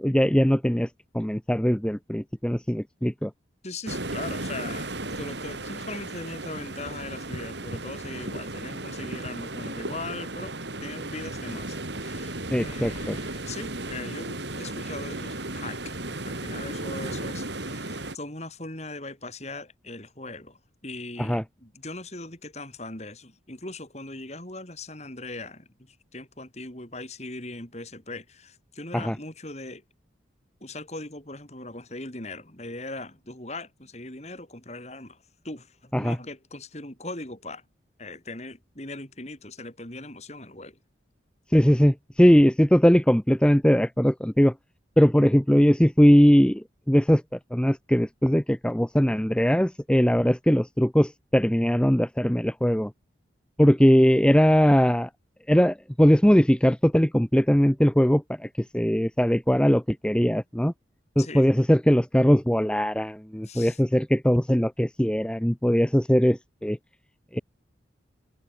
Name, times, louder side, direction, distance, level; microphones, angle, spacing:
voice 1, 0.0-0.9 1.1-3.3 12.5-13.2 21.2-21.4 28.9-29.2 35.9-36.2 41.5-44.5 45.0-52.9 53.6-55.1 55.5-58.5 58.7-60.7 61.2-66.8 67.3-67.4, equal, 5° left, 0.7 m, -20 dB
voice 2, 3.6-10.5 10.8-29.8 30.6-37.6 38.0-40.8 61.2-61.5 63.4-63.8, left 2 dB, 35° left, 4.2 m, -40 dB
sound 1, 3.9-18.1, right 2 dB, 70° right, 4.9 m, -35 dB
head